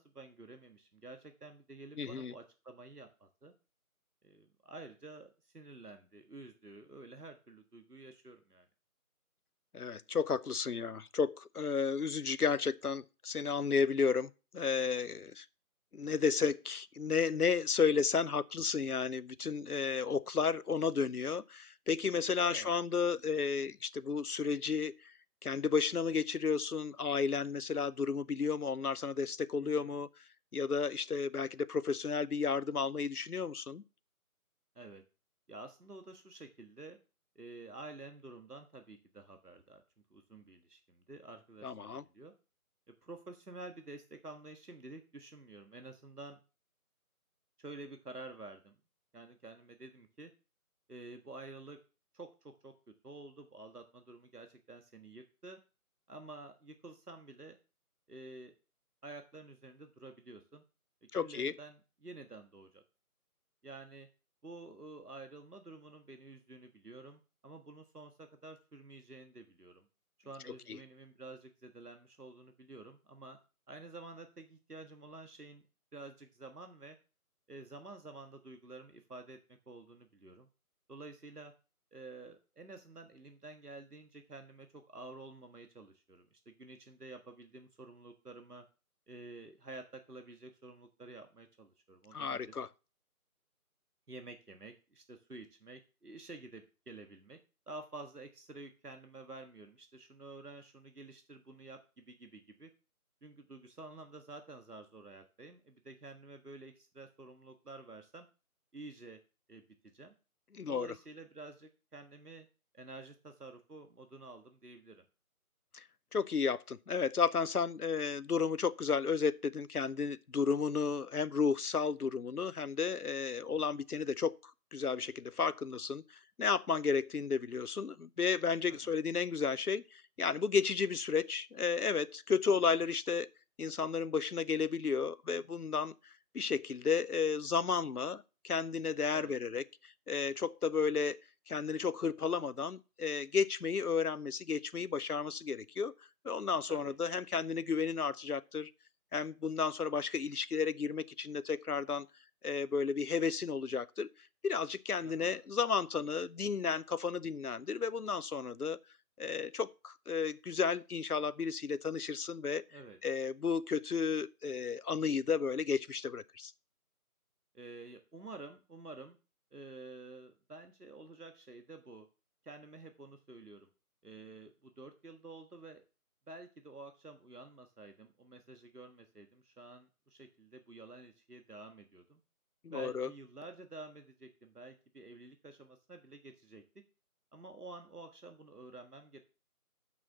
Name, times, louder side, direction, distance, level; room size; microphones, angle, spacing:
voice 1, 0.0-3.5 4.2-8.7 22.4-22.7 29.6-29.9 34.7-35.0 35.5-37.0 37.3-39.8 40.1-42.3 43.0-46.4 47.6-48.7 49.1-50.3 50.9-51.8 52.1-52.7 53.0-55.6 56.1-57.6 58.1-58.5 59.0-60.6 61.2-62.8 63.6-64.1 64.4-69.9 70.2-73.4 73.7-75.6 75.9-77.0 77.5-80.5 80.9-81.5 81.9-88.6 89.1-92.5 94.1-97.4 97.7-102.7 103.2-108.3 108.7-109.2 109.5-109.6 109.9-110.1 110.7-112.5 112.7-115.0 128.7-129.0 139.1-139.4 146.7-146.9 155.0-155.4 162.7-163.0 167.5-169.2 169.5-172.1 172.4-173.7 174.0-175.8 176.3-182.2 182.7-186.6 187.3-189.2, right 2 dB, 85° right, 1.6 m, -50 dB
voice 2, 2.0-2.3 9.7-15.5 15.9-25.1 25.4-30.1 30.5-33.8 41.6-42.0 61.1-61.5 70.7-70.8 92.1-92.7 110.5-110.9 115.7-115.8 116.1-133.3 133.6-135.9 136.3-141.2 141.5-145.9 146.2-148.7 149.1-152.1 152.4-154.1 154.4-158.8 159.2-162.6 163.0-166.5 182.6-183.1, left 5 dB, 80° left, 0.7 m, -33 dB
7.0 x 6.3 x 7.0 m
figure-of-eight pair, 175°, 45 cm